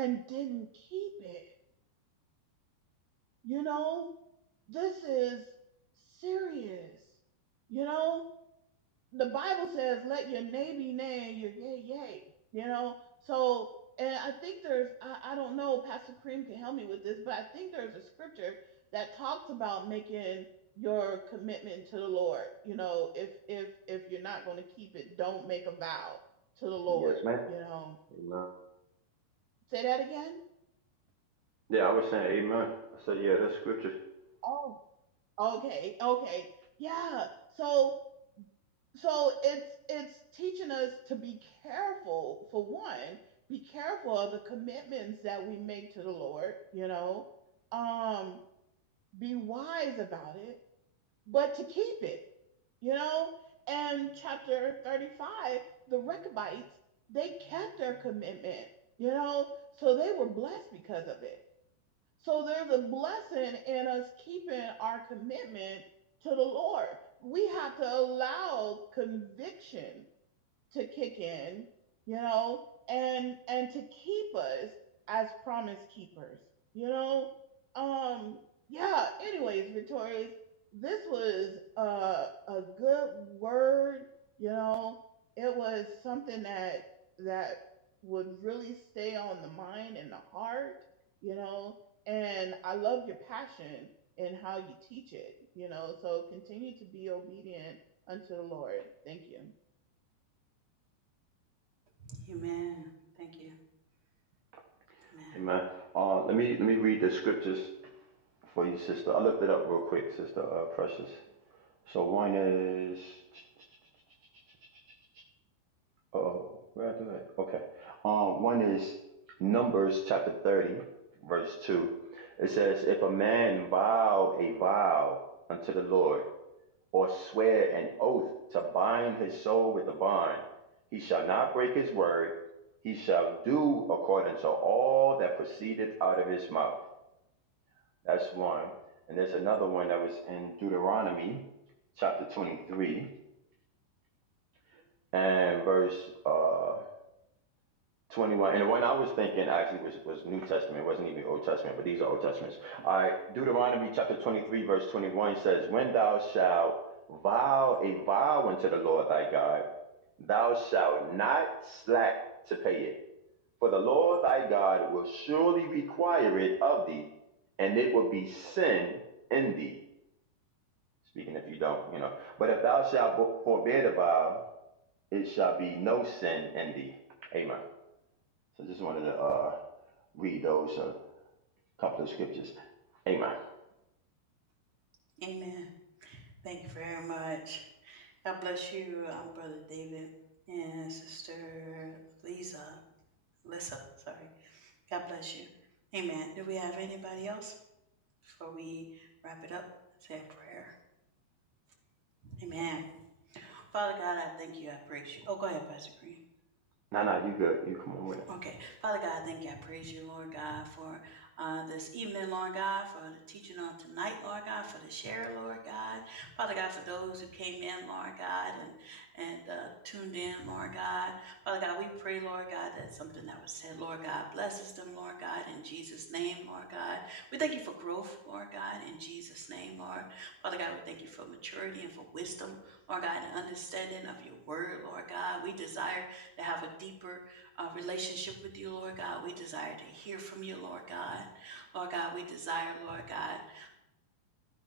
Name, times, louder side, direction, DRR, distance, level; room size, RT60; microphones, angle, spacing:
voice 1, 0.0-1.5 3.4-4.1 4.7-5.5 6.1-7.0 7.7-8.3 9.1-12.2 12.5-13.0 13.2-13.7 14.0-18.6 18.9-20.5 20.8-26.2 26.6-28.0 29.7-30.4 34.4-34.8 35.4-36.5 36.8-38.0 38.4-38.5 38.9-39.6 39.9-43.2 43.5-47.3 47.7-48.4 49.1-50.6 51.3-52.2 52.8-53.3 53.7-56.6 57.1-58.7 59.0-61.4 62.2-65.8 66.2-70.0 70.7-71.7 72.1-72.6 72.9-74.7 75.1-76.4 76.8-77.3 77.7-78.4 78.7-80.3 80.7-84.1 84.4-85.0 85.4-86.8 87.2-87.6 88.0-90.8 91.2-91.7 92.1-93.9 94.2-97.8 98.1-99.5, right 11 dB, 80° right, 8 dB, 2.6 m, -35 dB
voice 2, 26.9-27.4 28.2-28.5 31.7-34.0 105.3-107.7 108.6-111.2 111.9-113.2 116.1-116.5 116.8-118.9 119.4-120.8 121.2-125.2 125.5-126.2 126.9-128.2 128.5-130.4 130.9-132.3 132.8-136.8 138.1-138.7 139.1-141.4 142.0-143.1 145.1-146.8 148.1-156.8 157.1-159.7 160.2-162.2 162.5-162.9 163.6-167.0 167.6-169.0 169.3-169.8 171.2-174.4 175.1-176.9 177.3-177.6 178.6-179.6 180.2-181.0 181.8-182.6 183.1-183.4 206.9-208.2, right 5 dB, 60° right, 2 dB, 2.4 m, -29 dB
voice 3, 102.3-102.9 103.2-103.5 105.1-105.4 185.2-185.7 186.0-190.1 190.5-192.0 192.2-192.8 193.4-195.5 195.9-197.5 198.2-199.6 200.0-200.7 202.4-202.8 203.3-206.2 208.1-243.7, right 4 dB, 35° right, 2 dB, 2.8 m, -40 dB
16.0 x 14.0 x 5.9 m, 0.87 s
omnidirectional pair, 5.2 m